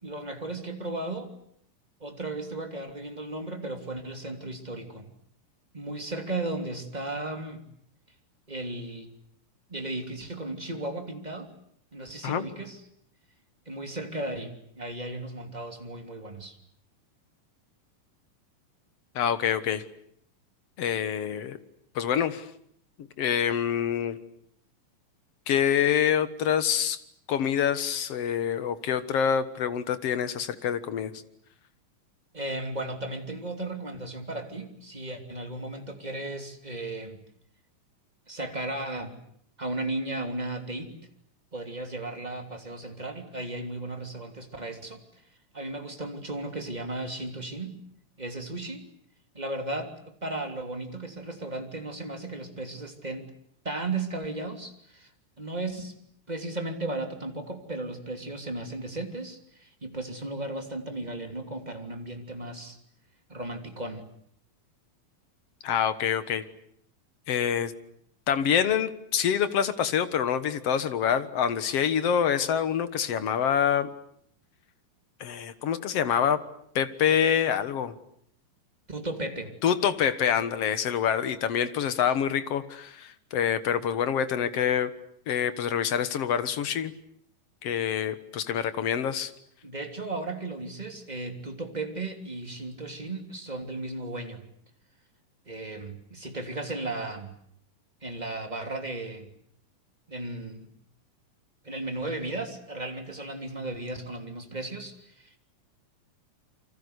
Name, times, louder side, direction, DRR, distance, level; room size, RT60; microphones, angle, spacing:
voice 1, 0.0-1.3 2.0-5.1 5.7-7.6 8.5-9.1 9.7-11.5 11.9-12.8 13.7-16.6 32.3-37.2 38.3-39.2 39.6-41.0 41.5-45.0 45.5-47.8 48.2-48.8 49.3-53.2 53.6-55.1 55.4-55.9 56.3-62.8 63.3-64.0 78.9-79.6 89.6-94.4 95.5-97.3 98.0-99.3 100.1-100.7 101.6-105.4, right 2 dB, 15° right, 5 dB, 2.6 m, -35 dB
voice 2, 19.2-19.8 20.8-21.6 22.0-22.5 23.2-24.2 25.5-27.0 27.3-31.1 65.6-66.4 67.3-67.7 68.3-73.9 75.2-76.4 76.8-77.9 79.6-84.9 85.3-86.9 87.6-89.3, left 8 dB, 55° left, 12 dB, 2.1 m, -26 dB
28.5 x 25.0 x 8.1 m, 0.68 s
omnidirectional pair, 4.0 m